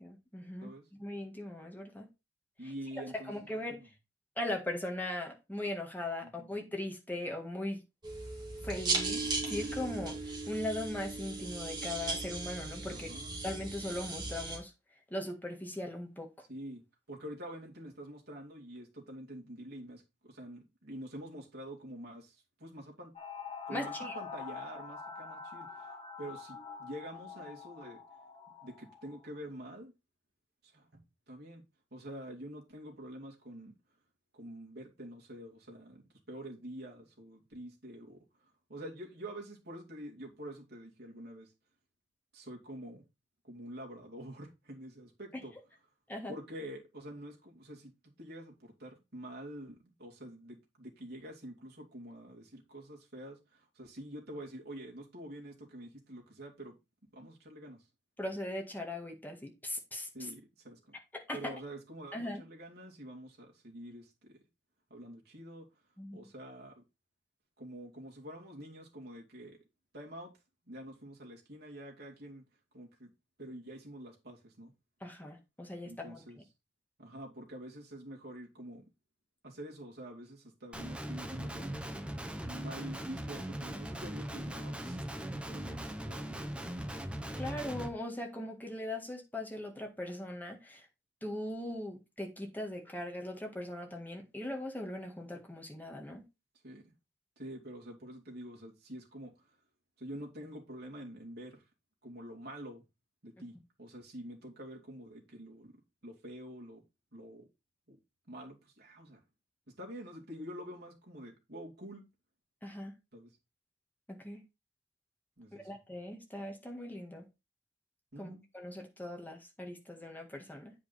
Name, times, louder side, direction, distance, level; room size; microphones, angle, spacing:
voice 1, 0.0-0.7 1.0-2.1 2.6-3.8 4.4-7.8 8.6-13.1 13.4-14.7 15.1-16.3 23.7-24.1 45.3-45.4 46.1-46.3 58.2-60.3 61.1-61.5 62.1-62.4 66.0-66.2 75.0-76.4 87.4-90.9 91.2-96.2 112.6-112.9 114.1-114.4 115.5-117.2 118.2-120.7, left 1 dB, 10° left, 1.7 m, -39 dB
voice 2, 2.6-3.3 3.7-3.9 6.2-6.5 12.9-13.4 16.5-23.1 23.7-28.0 28.6-29.9 30.6-33.7 34.3-41.5 42.3-43.0 43.4-45.5 46.3-56.7 57.1-57.9 60.1-61.0 61.3-64.4 64.9-65.7 66.1-66.8 67.6-69.6 69.9-70.3 70.7-72.4 72.7-73.1 73.4-74.7 75.8-76.4 77.0-78.8 79.4-82.0 82.4-86.8 96.6-96.9 97.4-99.5 100.0-101.6 102.0-102.8 103.2-106.8 107.1-107.5 107.9-108.0 108.3-109.2 109.8-112.0 113.1-113.3 115.4-115.7 118.1-118.4, right 1 dB, 60° right, 2.6 m, -47 dB
sound 1, 8.0-14.6, right 3 dB, 25° right, 2.7 m, -37 dB
sound 2, 23.2-29.3, left 5 dB, 30° left, 1.6 m, -45 dB
Guitar, 80.7-87.9, right 1 dB, 5° right, 0.8 m, -40 dB
8.8 x 5.2 x 4.2 m
head